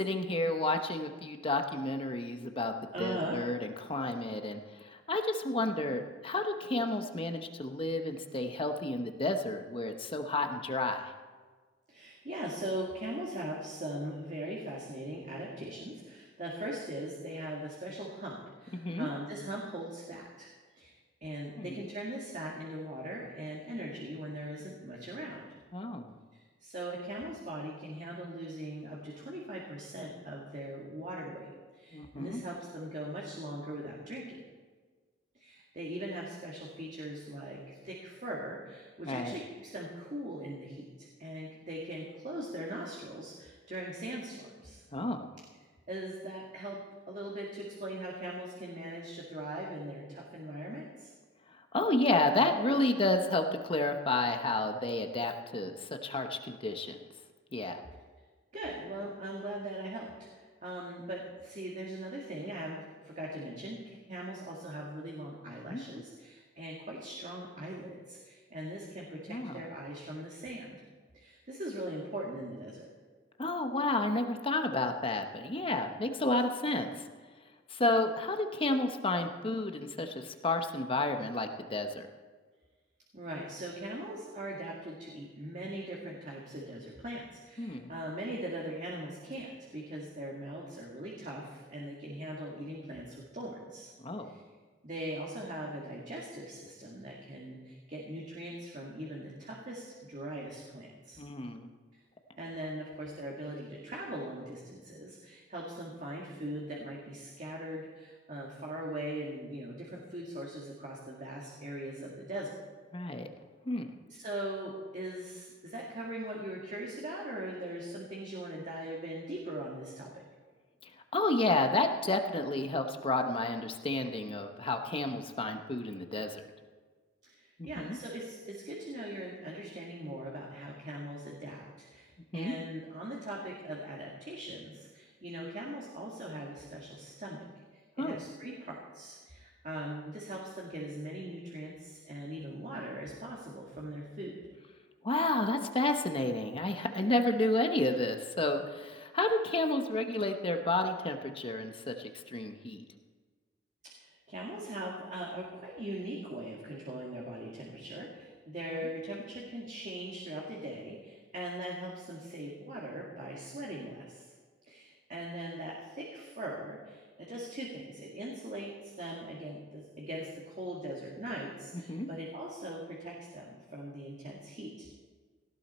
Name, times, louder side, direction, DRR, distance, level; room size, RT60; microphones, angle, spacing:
voice 1, 0.0-11.1 18.7-19.1 21.6-21.8 25.7-26.1 31.9-32.4 39.1-39.4 44.9-45.3 51.7-57.0 57.5-57.8 65.7-65.8 69.3-69.6 73.4-76.9 77.7-82.1 87.6-87.9 94.0-94.3 101.2-101.7 112.9-113.3 113.7-113.9 121.1-126.5 127.6-128.0 132.3-132.5 138.0-138.2 145.0-152.8 171.9-172.1, left 2 dB, 30° left, 6 dB, 1.0 m, -31 dB
voice 2, 2.9-3.4 11.9-21.0 21.2-25.6 26.3-34.4 35.3-44.8 45.9-46.8 47.1-51.1 58.5-70.8 71.1-72.9 83.1-93.9 94.2-94.4 94.8-101.2 102.4-112.6 114.2-120.2 127.2-137.5 137.7-144.5 153.8-164.3 164.7-174.9, right 1 dB, 40° right, -2 dB, 2.1 m, -41 dB
18.0 x 15.0 x 4.3 m, 1.4 s
head